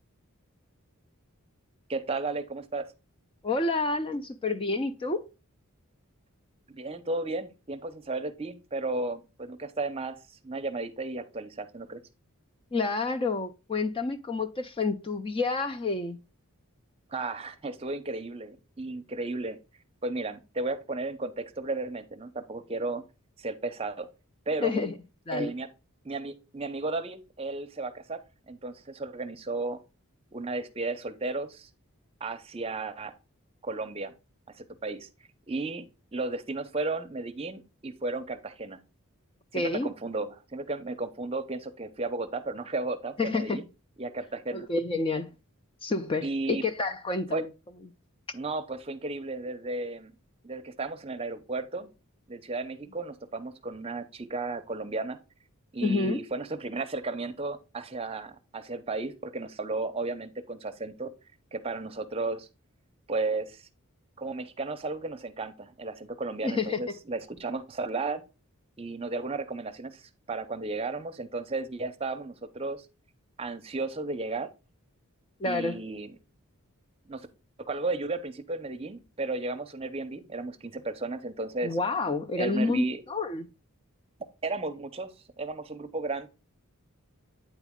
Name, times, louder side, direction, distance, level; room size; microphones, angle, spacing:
voice 1, 1.9-2.8 6.7-12.0 17.1-19.6 20.0-23.0 23.4-24.1 24.5-24.8 25.3-25.7 26.0-28.2 28.5-29.8 30.3-31.7 32.2-33.1 33.6-34.1 34.6-35.1 35.5-35.9 36.1-38.8 39.5-43.7 44.0-44.7 46.2-46.6 47.3-47.4 48.3-50.1 50.4-51.9 52.3-55.2 55.7-61.1 61.5-62.5 63.1-63.6 64.2-68.2 68.8-72.9 73.4-74.5 75.4-76.1 77.0-77.3 77.7-81.8 82.4-83.0 84.4-86.3, right 3 dB, 25° right, 0.7 m, -34 dB
voice 2, 3.4-5.2 12.7-16.2 24.6-24.9 25.3-25.5 39.5-39.9 43.2-43.6 44.5-45.3 45.8-47.5 55.8-56.2 66.4-67.0 75.4-75.8 81.6-83.5, left 3 dB, 25° left, 0.4 m, -29 dB
9.0 x 4.1 x 3.6 m
head